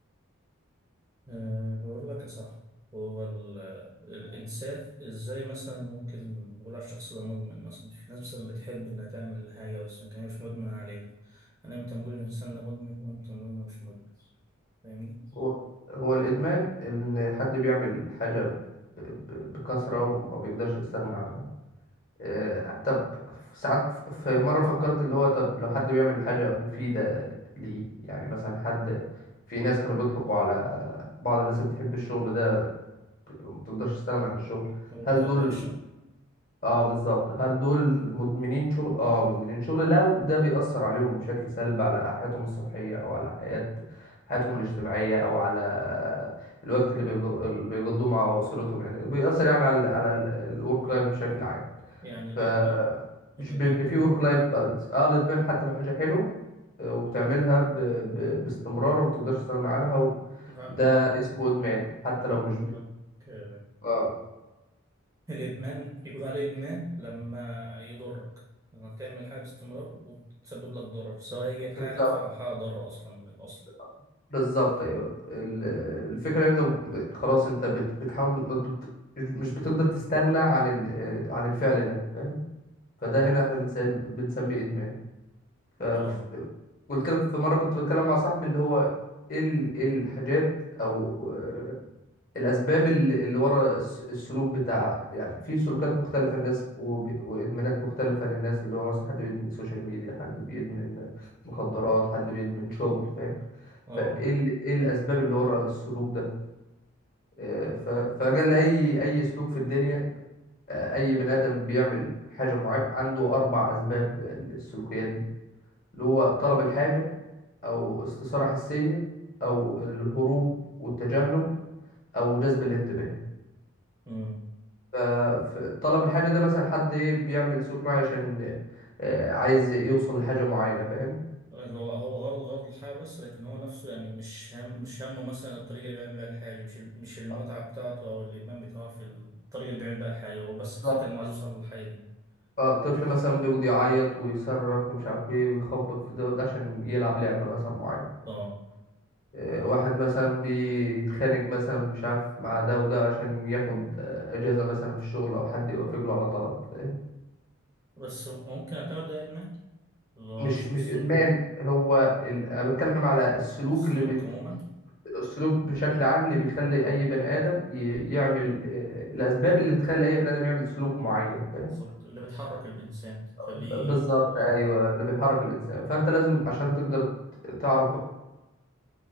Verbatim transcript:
أه بقول لك يا صاحبي، هو ال- الإنسان إزاي مثلا ممكن نقول على الشخص ده مدمن؟ مثلا في ناس مثلا بتحب إنها تعمل حاجة بس لكن هي مش مدمن عليها. أنا إمتى نقول الإنسان ده مدمن وإمتى نقول إنه مش مدمن؟ فاهمني؟ هو هو الإدمان إن حد بيعمل حاجة ب- ب- بكثرة وما بيقدرش يستغنى عنها. آه، طب ساعات في مرة فكرت اللي هو طب لو حد بيعمل حاجة مفيدة ليه، يعني مثلا حد، في ناس كانوا بيطلقوا على بعض الناس اللي بتحب الشغل ده ما بتقدرش تستغنى عن الشغل. هل دول الأدكشن. اه بالظبط، هل دول مدمنين شغل؟ اه مدمنين شغل لو ده بيأثر عليهم بشكل سلبي على حياتهم الصحية او على حياة حياتهم الاجتماعية او على الوقت اللي بيقض- اللي بيقضوه مع أسرتهم، يعني بيأثر يعني على على الورك لايف بشكل عام. يعني ف الإدمان مش بيبقى في الإدمان ورك لايف بالانس. اه الادمان حتى لو حاجة حلوة آه، وبتعملها ب... ب... باستمرار وما تقدرش تستغنى عنها، هقول وده اسمه ادمان حتى لو مش هقول بي... لك آه، اه الإدمان يقول عليه إدمان لما يضرك، لما تعمل حاجة باستمرار وتسبب لك ضرر، سواء هي حاجة بالظبط. نافعة أو حاجة ضارة أصلا من الأصل. بالظبط ايوه، ال- الفكره انت ب- خلاص انت بت- بتحاول ما بت- مش بتقدر تستغنى عن ال- عن الفعل ده، فاهم؟ فده هنا احنا بنسمي بنسميه ادمان. ف اه. قلت لك في مره كنت بتكلم مع صاحبي اللي هو ايه ال- إيه الحاجات او آه، الاسباب اللي اللي ورا الس- السلوك بتاع، يعني في سلوكات مختلفه للناس وب- وادمانات مختلفه للناس، اللي هو مثلا حد بيدمن سوشيال ميديا، حد بيدمن مخدرات، حد بيدمن شغل، فاهم؟ اه. فايه ال- ايه الاسباب اللي ورا السلوك ده؟ آه، ف- فقال لي اي اي سلوك في الدنيا، آه، اي بني ادم بيعمل حاجه معينه عنده اربع اسباب للسلوكيات دي، اللي هو طلب الحاجه او استثاره حسيه او الهروب والتجنب او جذب الانتباه. مم. فطلب الحاجه ده مثلا حد ايه بيعمل سلوك معين عشان آه، عايز يوصل لحاجه معينه، فاهم؟ اللي هو هو غرض غرض الحاجة بس، لكن هو نفسه يعني مش هم مش همه مثلا الطريقة اللي بيعمل بيها الحاجة، مش ال- مش المتعة بتاعته أو الإدمان بتاعه في الطريقة اللي بيعمل بيها الحاجة، هو بس بالظبط. الفكرة إنه عايز يوصل للحاجة دي. اه الطفل مثلا بيقعد يعيط ويصرخ ومش عارف ايه ويخبط في ده وده عشان يلعب لعبه مثلا معينه. اه. آه، واحد مثلا بيتخانق مثلا مش عارف مع ده وده عشان ياخد آه، اجازة مثلا من الشغل او حد يوافق له على طلب، فاهم؟ بس ممكن أعتبر ده إدمان، اللي هو مش مش السلوك. ادمان، هو ال... انا بتكلم على السلوك اللي بي... السلوك عموما. السلوك بشكل عام اللي بيخلي اي بني ادم ي... يعمل آه، الاسباب اللي بتخلي اي بني ادم يعمل سلوك معين، فاهم؟ بالظبط اللي بتحرك الإنسان ب- تخليه. بالظبط ايوه، اللي بيحرك الانسان. فانت لازم عشان تقدر ت- تعرف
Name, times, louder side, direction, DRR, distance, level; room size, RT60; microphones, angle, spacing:
voice 1, 1.3-2.5 2.9-14.3 14.8-15.2 34.9-35.7 52.0-52.8 53.4-54.2 55.4-55.5 60.5-61.0 62.2-62.8 63.3-63.6 65.3-68.3 68.7-73.6 85.9-86.2 103.9-104.2 107.9-108.1 124.1-124.4 131.5-142.0 148.2-148.6 158.0-159.5 160.1-161.1 163.8-164.6 171.6-174.7, right 1 dB, 15° right, -4 dB, 0.7 m, -38 dB
voice 2, 15.9-18.5 18.9-21.5 22.2-23.0 23.5-27.2 27.5-29.0 29.5-32.7 33.4-34.7 35.0-35.5 36.6-43.6 44.0-51.6 52.4-52.9 53.4-56.3 56.8-60.1 60.7-62.7 63.8-64.1 72.0-72.1 74.3-78.8 79.2-82.4 83.0-84.9 85.8-86.0 86.3-86.4 86.9-88.9 89.3-90.5 90.8-91.8 92.3-101.1 101.4-103.3 104.0-106.3 107.4-110.0 110.7-112.1 112.3-115.2 116.0-117.1 117.6-119.1 119.4-121.5 122.1-123.1 124.9-128.5 129.0-131.2 140.8-141.0 142.6-148.1 149.3-157.0 160.4-164.2 165.0-171.8 173.4-177.1 177.4-178.0, equal, 40° left, -4 dB, 1.3 m, -27 dB
4.8 x 2.7 x 2.6 m, 0.97 s
head